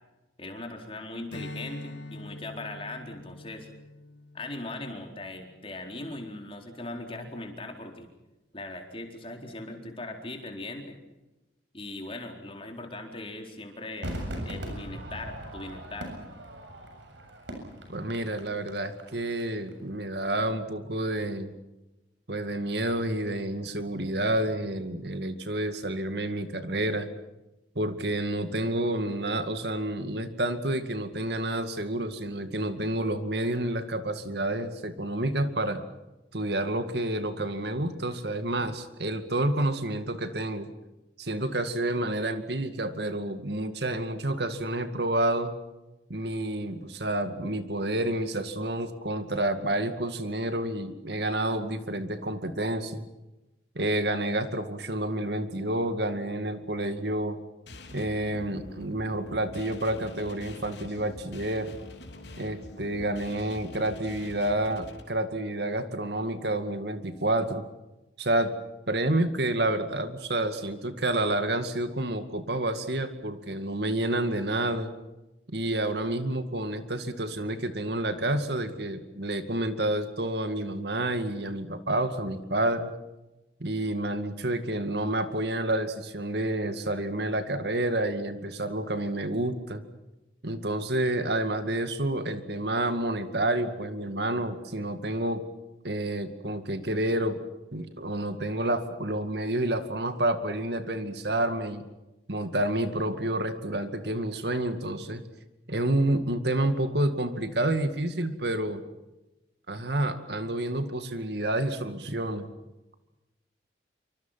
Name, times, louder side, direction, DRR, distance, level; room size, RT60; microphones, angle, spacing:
voice 1, 0.4-3.7 4.3-8.1 8.5-11.0 11.7-14.1 14.4-16.2, left 2 dB, 30° left, 3 dB, 4.2 m, -39 dB
Strum, 1.3-6.1, left 1 dB, 90° left, 2.0 m, -44 dB
Crowd / Fireworks, 14.0-19.4 19.7-19.8, equal, 80° right, 7.4 m, -39 dB
voice 2, 17.9-21.5 22.3-27.1 27.8-35.8 36.3-40.7 41.2-45.5 46.1-53.1 53.8-57.4 57.9-61.7 62.4-67.7 68.2-68.5 68.9-74.9 75.5-82.9 83.6-89.8 90.4-95.4 95.8-97.4 97.7-101.8 102.3-105.2 105.7-108.8 109.7-112.5, right 1 dB, 65° right, 9 dB, 2.2 m, -29 dB
sound 1, 57.7-65.0, left 1 dB, 70° left, 3.6 m, -45 dB
27.5 x 25.0 x 5.9 m, 1.0 s
head